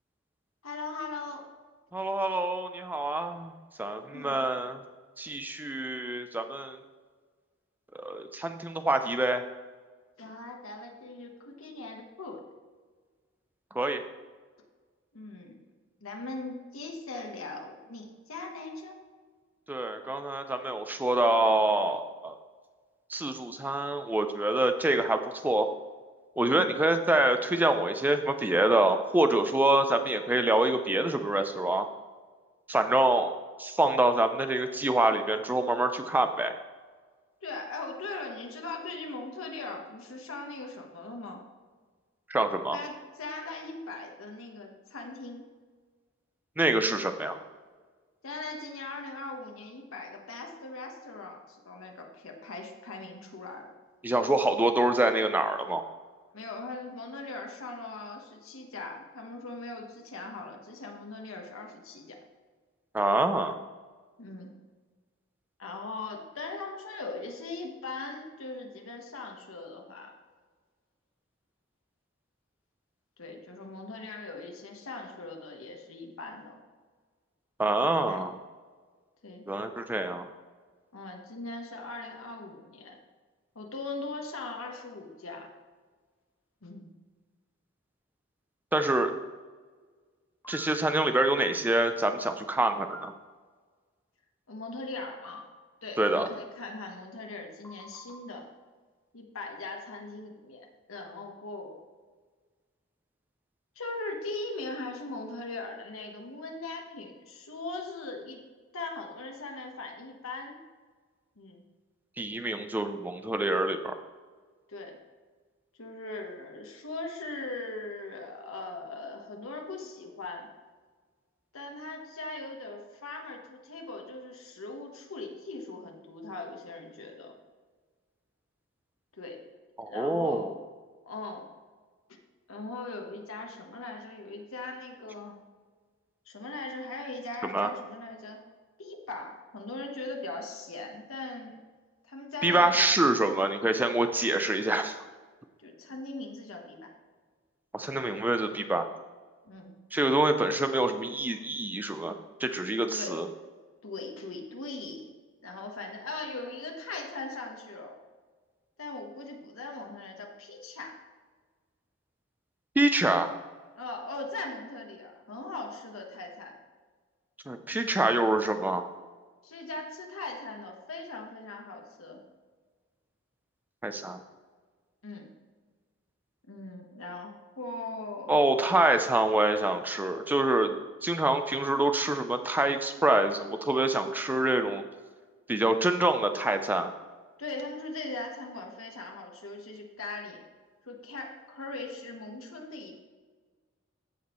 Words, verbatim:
h e l l o h e l l o h e l l o h e l l o 你好啊，咱嗯，们继续咱们呃餐厅的话题呗，行啊，咱们继续 cooking and food。可以。嗯，咱们接着聊哪家来着？对，刚才咱们有说到呃自助餐，我觉得这个还不错。我觉得你可以再推荐我一些什么别的，或者说咱们也可以聊一个别的什么 restaurant，反正放到咱们的这个计划里边之后慢慢去看呗。对，哎，哦，对了，你知道最近蒙特利尔不是上那个什么了吗？上什么？加加拿大一百的那个餐厅，那个是什么呀？加拿大今年二零二五年一百个 best restaurants 的那个排排排名出来了。你想说好多都是在那个哪儿的吗？没有，他蒙特利尔上了十七家，他们说没有之前好了，之前蒙特利尔是二十七家。啊，嗯。然后，但是他们说有一些一般，就是即便上去了的话，对，就是蒙特利尔有一些上去了的也是一般的。啊，对，原来是这样。嗯，今年是二零二五年，我多伦多上了二十五家。嗯，但是这些餐厅里边有哪些咱们想去看看的呢？蒙特利尔嘛，对，对的。可以看看蒙特利尔今年新的一百家餐厅里面，然后就是第一名还是蒙特利尔的那个 Moon Napkin， 说是一，但很多人下面反应一般。嗯，第一名就是蒙特利尔里边。对，就是说是呃很多人不喜欢，但他家有点 farmer to table， 就是食物处理技术很独特，有些人觉得。对，然后，嗯，然后有一家什么来着？有一家那个什么来着？还有一家叫什么来着？B 吧，很多人觉得比较咸，但他们家 B 吧是什么？你可以先给我解释一下。就餐厅名字叫 B 吧。哦，餐厅名字叫 B 吧。嗯。这个东西本身没有什么意意义，是吧？这只是一个词。对对对，然后反正啊，有一个泰餐上去了。但我估计不在蒙特利尔，叫 Pizza。Pizza。哦哦，在蒙特利尔，很好吃的泰餐。对 ，Pizza 又是什么？是一家吃泰餐的，非常非常好吃。泰餐。嗯嗯，然后。哦，泰餐我也想吃，就是经常平时都吃什么 Thai Express， 我特别想吃这种比较真正的泰餐。对，他们说这家餐馆非常好吃，尤其是咖喱。说 curry 是蒙春的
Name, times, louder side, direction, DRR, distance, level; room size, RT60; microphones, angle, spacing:
voice 1, 0.6-1.4 4.1-4.5 10.2-12.5 15.1-15.6 16.0-19.0 26.4-26.7 37.4-41.4 42.7-45.5 48.2-53.7 56.3-62.2 64.2-64.5 65.6-70.1 73.2-76.5 77.8-78.2 79.2-79.5 80.9-83.0 83.5-85.5 86.6-86.9 94.5-95.5 95.8-98.5 99.1-101.8 103.8-108.4 108.7-110.6 111.4-111.6 114.7-115.0 115.8-120.5 121.5-127.3 129.1-129.4 129.9-130.7 131.1-131.5 132.1-132.2 132.5-135.4 136.3-138.4 138.8-141.6 142.1-142.9 145.6-146.9 149.4-149.8 152.9-153.2 153.8-155.1 155.4-158.0 158.8-161.0 163.8-166.6 169.4-172.2 175.0-175.3 176.5-178.3 187.4-190.4 190.8-193.1, left 3 dB, 90° left, 2 dB, 1.2 m, -40 dB
voice 2, 1.9-3.5 3.8-4.8 5.2-6.8 7.9-9.4 13.7-14.0 19.7-22.4 23.1-25.7 26.4-31.9 32.7-33.3 33.6-36.5 42.3-42.8 46.6-47.4 54.0-55.8 62.9-63.6 77.6-78.4 79.5-80.3 88.7-89.2 90.5-93.1 96.0-96.3 112.2-113.9 129.8-130.5 137.5-137.7 142.4-145.0 147.7-148.9 149.9-153.3 162.8-163.3 167.5-168.9 173.8-174.2 178.3-180.8 181.0-184.8 185.5-186.9, right 1 dB, 10° right, 7 dB, 0.4 m, -26 dB
sound 1, 90.4-90.7 92.8-93.0 95.2-95.4 97.6-98.2, left 1 dB, 10° left, 1.2 m, -45 dB
15.0 x 5.1 x 3.1 m, 1.5 s
head